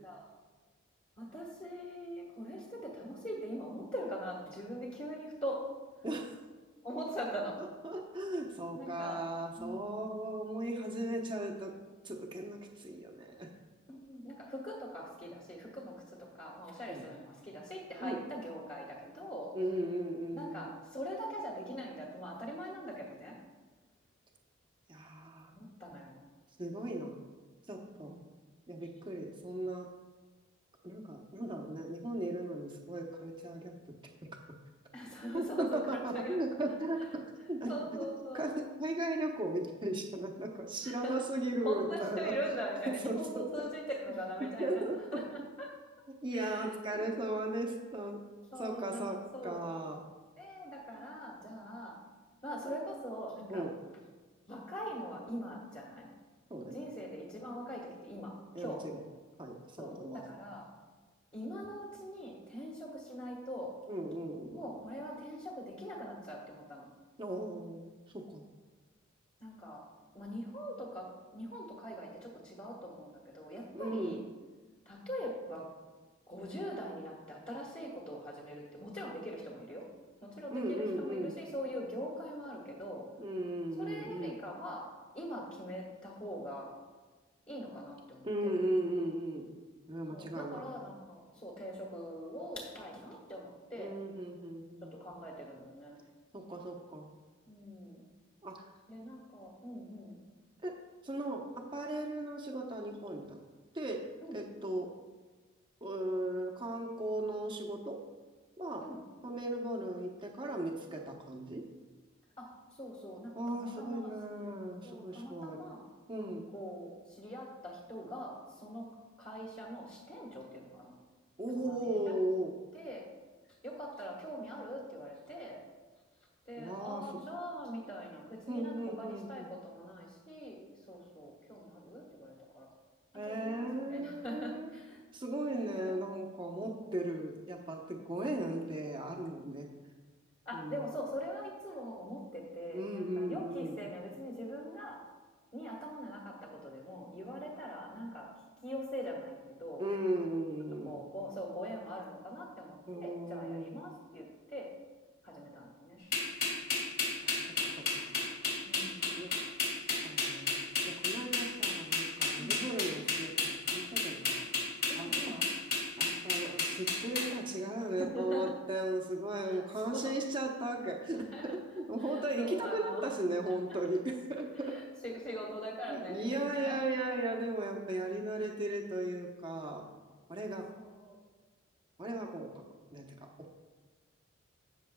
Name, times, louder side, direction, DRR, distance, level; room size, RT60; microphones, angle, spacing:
voice 1, 1.2-5.6 6.8-7.6 8.7-9.2 9.5-10.1 13.9-19.5 20.3-23.3 25.5-26.2 27.9-28.3 34.9-36.4 37.7-38.4 40.8-41.2 41.6-45.7 46.3-47.2 48.5-49.7 50.4-52.0 52.4-53.6 54.5-56.1 56.7-58.8 59.8-60.6 61.3-63.7 64.5-66.9 69.4-69.8 70.1-74.2 74.8-75.6 76.3-79.8 80.2-83.1 83.8-84.9 85.1-86.7 87.5-88.6 90.1-93.9 94.8-96.0 97.5-98.0 98.9-100.2 104.2-104.4 108.8-109.0 112.4-114.1 114.8-115.8 116.5-118.9 119.2-120.9 121.6-122.2 122.7-123.1 123.5-125.6 126.5-132.7 133.2-135.0 136.6-136.9 140.4-145.0 145.5-148.3 148.6-149.8 150.8-154.7 155.2-156.0 158.6-159.2 162.4-162.6 164.9-165.4 168.0-168.4 169.5-169.6 169.9-170.2 171.1-171.4 172.0-173.1 173.7-173.8 174.6-176.8 180.8-181.2, equal, 30° left, -6 dB, 1.5 m, -43 dB
voice 2, 7.6-11.7 12.0-13.5 16.9-17.0 18.0-18.2 19.5-20.7 24.9-25.5 26.6-27.2 27.7-28.2 28.7-29.9 30.8-34.0 34.2-34.6 35.3-37.7 38.3-42.3 42.9-43.7 44.6-45.2 46.2-48.2 48.6-50.0 53.5-53.7 56.5-56.7 58.5-59.0 59.4-60.2 63.9-64.6 67.2-68.4 73.7-74.2 80.5-81.3 83.2-84.4 88.2-89.5 89.9-90.6 93.8-94.9 96.3-97.1 98.4-98.7 100.6-100.7 101.0-103.4 103.7-104.0 104.3-104.9 105.8-108.0 108.6-108.9 109.2-111.6 113.3-115.6 116.1-116.5 121.4-122.5 126.6-127.1 128.5-129.5 133.1-134.7 135.1-139.7 140.5-140.8 142.7-143.8 149.8-151.0 152.9-153.8 157.2-158.4 159.2-159.3 160.0-160.6 160.8-164.5 164.9-165.4 165.9-174.7 175.9-179.9 180.3-180.7 182.0-182.6 182.9-183.5, right 1 dB, 25° right, 2 dB, 0.9 m, -37 dB
sound 1, 156.1-167.3, left 4 dB, 50° left, 2.6 m, -31 dB
18.5 x 6.6 x 2.3 m, 1.3 s
head